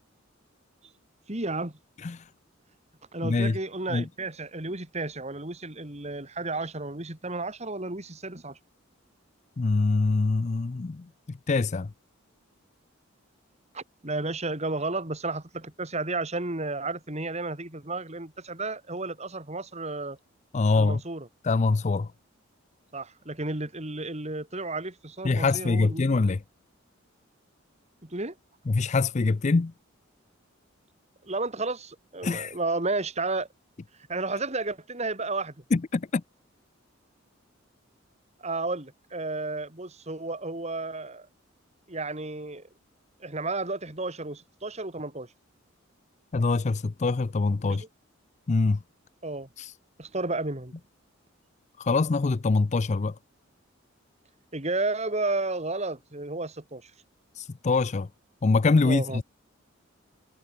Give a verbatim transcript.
في يا عم. انا قلت لك ماشي. ايه؟ قلنا التاسع، الويس التاسع ولا الويس ال- ال- الحادي عشر ولا الويس الثامن عشر ولا الويس السادس عشر؟ مم، التاسع. لا يا باشا، اجابه غلط. بس انا حاطط لك التاسع دي عشان عارف ان هي دايما هتيجي في دماغك، لان التاسع ده هو اللي اتأثر في مصر آه، في اه، المنصوره. بتاع المنصورة. صح، لكن اللي اللي, اللي طلعوا عليه في الثوره في حذف الفرنسيه هو الويس. إجابتين ولا إيه؟ قلت ليه؟ مفيش حذف إجابتين؟ لا، ما انت خلاص. ما ما- ماشي، تعالى. يعني لو حذفنا اجابتنا هيبقى واحده. اقول لك آه بص، هو هو يعني احنا معانا دلوقتي حداشر و16 و18. حداشر، ستاشر، تمنتاشر. ماشي. امم اه، اختار بقى منهم بقى. خلاص ناخد ال تمنتاشر بقى. اجابه غلط، هو ال ستاشر. ستاشر. هما كام لويس اه، أصلا؟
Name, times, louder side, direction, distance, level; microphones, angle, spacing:
voice 1, 1.3-1.7 3.1-8.6 13.7-20.2 20.8-21.3 22.9-26.2 28.0-28.3 31.2-33.5 34.1-35.6 38.4-41.3 41.9-42.6 43.2-45.3 47.7-47.9 49.2-49.5 50.0-50.8 54.5-56.9 58.8-59.2, right 2 dB, 35° right, 2.7 m, -32 dB
voice 2, 3.2-3.6 3.9-4.0 9.6-11.9 20.5-21.0 21.4-22.1 25.2-26.4 28.7-29.7 32.2-32.5 35.7-36.2 46.3-47.8 48.5-48.8 49.6-49.7 51.8-53.2 57.4-58.1 58.4-59.2, left 3 dB, 35° left, 0.4 m, -24 dB
head